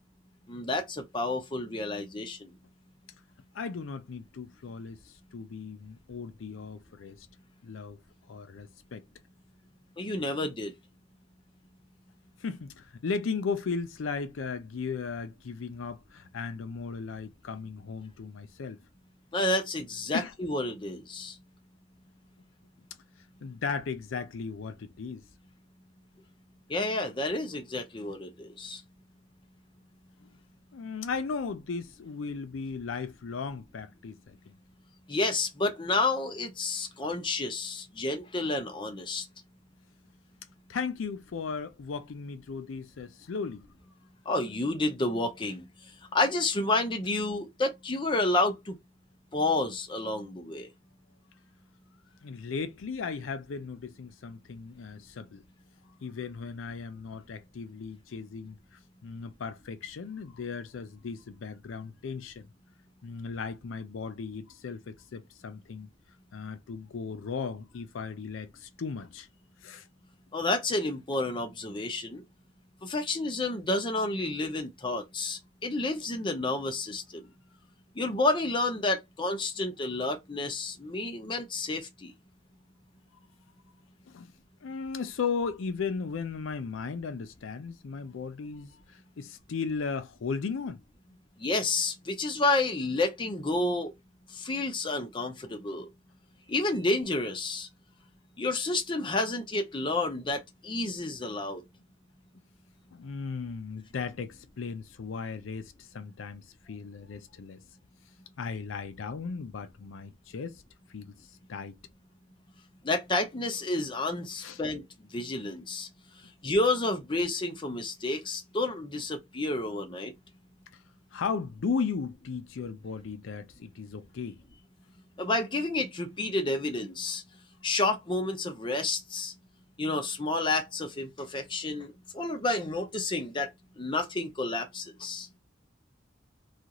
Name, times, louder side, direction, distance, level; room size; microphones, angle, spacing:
voice 1, 0.5-2.5 10.0-10.7 19.3-21.4 26.7-28.8 35.1-39.3 44.3-45.7 46.1-48.8 49.3-50.7 70.3-72.2 72.8-77.2 78.0-82.1 91.4-93.9 94.3-95.9 96.5-97.7 98.4-101.6 112.8-114.8 115.1-115.9 116.4-120.1 125.2-127.2 127.6-129.3 129.8-133.5 133.8-135.3, left 2 dB, 25° left, 0.6 m, -30 dB
voice 2, 3.5-7.3 7.6-8.0 8.3-9.0 12.4-18.8 20.1-20.3 23.4-25.2 30.2-30.3 30.7-34.5 40.7-43.7 52.2-55.4 56.0-62.5 63.0-65.9 66.3-69.3 69.6-69.9 84.1-84.3 84.6-90.8 102.9-107.6 108.4-110.6 110.9-111.1 111.5-111.8 114.4-114.6 116.2-116.3 121.1-124.4, left 5 dB, 90° left, 0.4 m, -36 dB
2.5 x 2.4 x 2.9 m
head